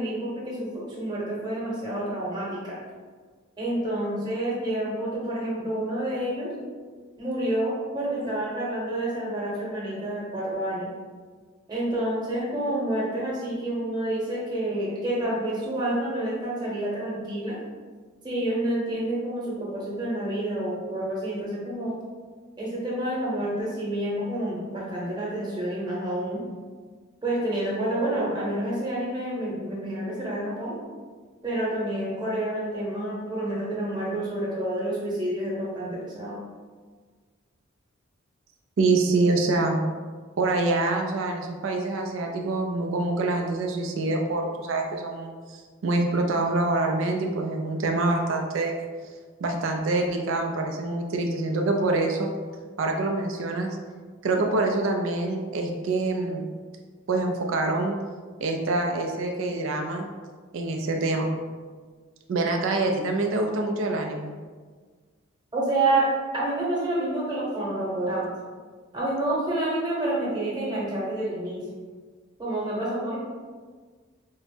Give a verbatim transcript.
dijo porque su, fu- su muerte fue demasiado traumática. Entonces llegan fotos, por ejemplo, uno de ellos murió porque estaban tratando de salvar a su hermanita de cuatro años. Entonces, como muertes así que uno dice que, que tal vez su alma no descansaría tranquila si ellos no entienden como su propósito en la vida o, o algo así. Entonces, como ese tema de la muerte sí me llama como bastante la atención y más aún, pues teniendo en cuenta, bueno, al menos ese anime me, me imagino que será de Japón, pero también en Corea el tema, por lo menos de la muerte o sobre todo de los suicidios es bastante pesado. Sí, sí, o sea, por allá, o sea, en esos países asiáticos es muy común que la gente se suicide por, tú sabes que son muy explotados laboralmente y pues es un tema bastante, bastante delicado, me parece muy triste. Siento que por eso, ahora que lo mencionas, creo que por eso también es que mm, pues enfocaron esta, ese K-drama en ese tema. Ven acá y a ti también te gusta mucho el anime. O sea, a mí me pasa lo mismo que los con los dramas. A mí me gusta el anime, pero me tiene que enganchar desde el inicio, como me pasa con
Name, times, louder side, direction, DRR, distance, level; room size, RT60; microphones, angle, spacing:
voice 1, 0.0-2.8 3.6-6.5 7.2-10.9 11.7-17.6 18.2-21.9 22.6-26.4 27.2-30.8 31.4-36.4 65.5-68.3 68.9-71.6 72.4-73.2, right 1 dB, 20° right, -6 dB, 1.0 m, -28 dB
voice 2, 38.8-39.8 40.4-48.9 49.4-52.3 52.8-53.8 54.2-56.4 57.1-57.9 58.4-60.1 60.5-61.3 62.3-64.3, right 2 dB, 75° right, 2 dB, 0.4 m, -25 dB
4.4 x 2.0 x 3.2 m, 1.5 s
head